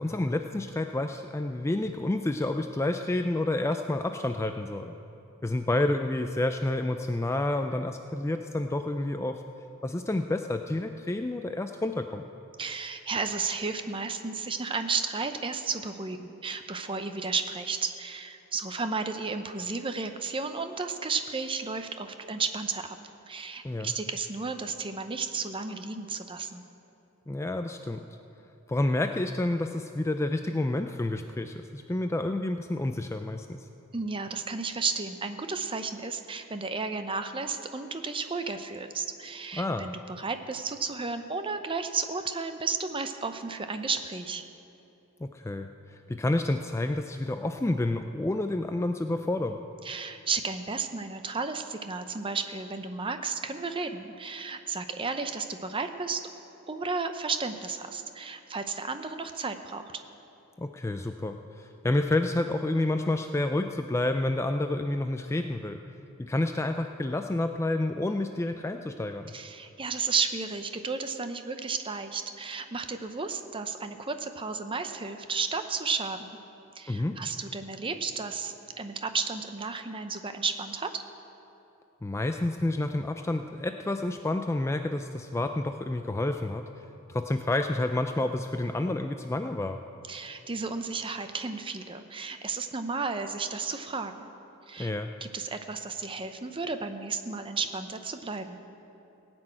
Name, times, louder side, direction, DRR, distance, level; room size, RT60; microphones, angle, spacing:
voice 1, 0.0-4.9 5.4-9.4 9.8-12.2 23.6-23.9 27.3-28.0 28.7-33.6 39.5-39.9 45.2-49.6 60.6-65.8 66.2-69.3 76.9-77.2 82.0-86.7 87.1-89.8 94.8-95.1, left 2 dB, 10° left, 6 dB, 0.3 m, -29 dB
voice 2, 12.6-23.0 23.3-26.6 33.9-44.4 49.8-56.3 56.7-60.0 69.3-76.4 76.7-81.0 90.1-94.3 94.7-94.9 95.3-98.6, right 4 dB, 25° right, 8 dB, 0.6 m, -33 dB
18.0 x 6.2 x 8.8 m, 2.9 s
head